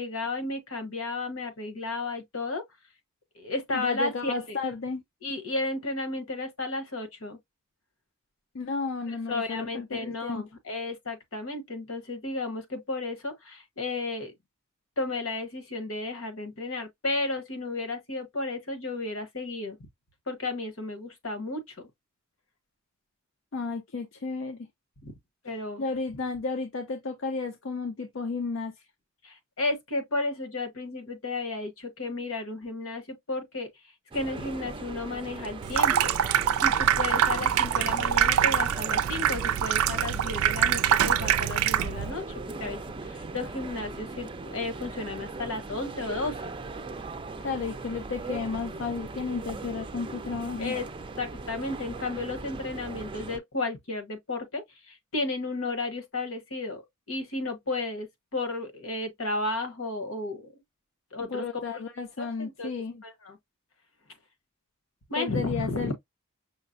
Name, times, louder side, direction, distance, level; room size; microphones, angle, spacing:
voice 1, 0.0-2.6 3.3-4.6 5.2-7.4 9.1-14.3 15.0-19.8 20.3-21.7 25.0-25.1 25.4-25.8 29.2-33.7 34.1-36.1 36.6-42.2 42.6-46.4 50.6-50.8 51.2-58.1 58.3-60.6 61.1-61.5 62.2-62.7 63.0-63.4 65.1-65.9, left 2 dB, 80° left, 1.3 m, -33 dB
voice 2, 3.7-5.0 8.5-10.4 23.5-24.7 25.8-28.7 47.4-50.8 61.3-63.0 65.1-65.9, left 4 dB, 60° left, 0.5 m, -33 dB
sound 1, 34.1-53.4, right 3 dB, 25° right, 0.4 m, -39 dB
Water tap faucet / Sink (filling or washing), 35.6-42.1, right 9 dB, 90° right, 0.3 m, -24 dB
5.7 x 2.1 x 2.6 m
head